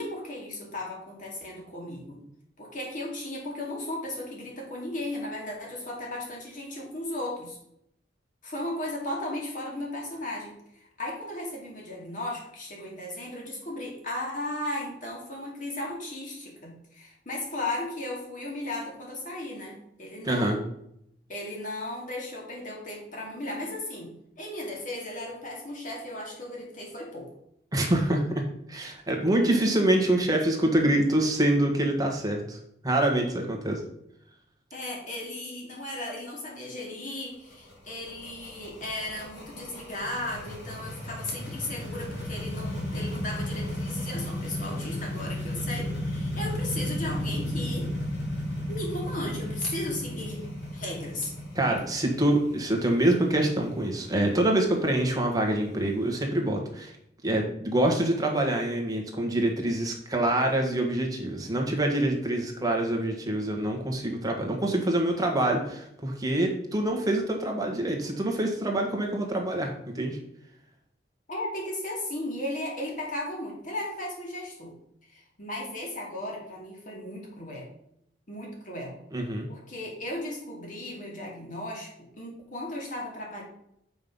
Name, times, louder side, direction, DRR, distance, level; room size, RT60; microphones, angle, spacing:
voice 1, 0.0-2.2 2.6-7.6 8.4-20.6 21.3-24.1 24.4-27.3 34.7-47.9 48.7-50.5 50.7-51.3 71.3-74.7 75.1-77.7 78.3-78.9 79.5-81.9 82.2-83.4, left 1 dB, 45° left, -2 dB, 2.5 m, -36 dB
voice 2, 20.2-20.6 27.7-28.2 28.7-32.6 32.8-33.8 51.5-56.9 57.2-70.2 79.1-79.5, right 1 dB, 20° right, 1 dB, 1.6 m, -25 dB
sound 1, 37.3-56.1, left 1 dB, 70° left, 3.5 m, -34 dB
7.6 x 5.9 x 5.4 m, 0.75 s
head